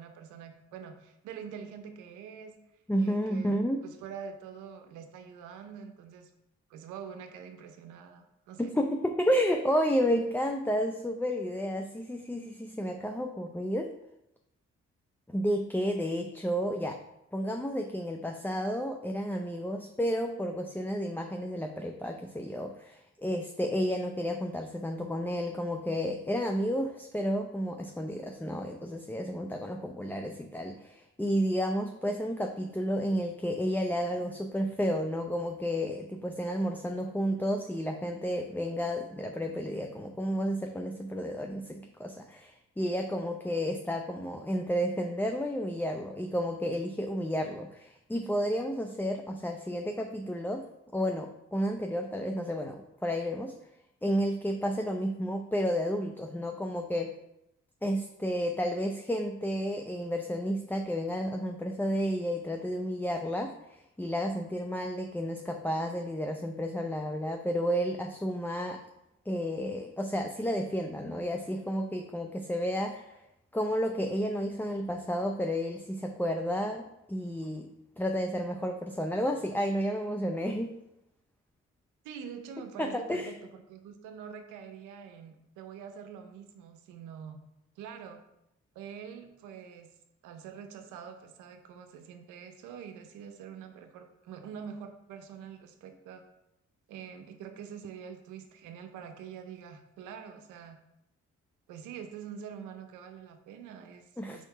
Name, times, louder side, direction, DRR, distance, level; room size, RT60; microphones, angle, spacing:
voice 1, 0.0-2.6 3.0-3.6 3.8-6.3 6.7-8.7 82.0-87.4 87.8-88.2 88.7-89.9 90.2-96.2 96.9-100.8 101.7-104.5, right 7 dB, 90° right, 7 dB, 0.7 m, -45 dB
voice 2, 2.9-3.8 8.6-13.9 15.3-17.0 17.3-50.6 50.9-53.5 54.0-57.1 57.8-68.8 69.3-73.2 73.5-77.7 78.0-80.8 82.8-83.3 104.2-104.4, equal, 5° left, 4 dB, 0.6 m, -31 dB
4.5 x 4.5 x 5.5 m, 0.85 s
supercardioid pair, 50°, 30 cm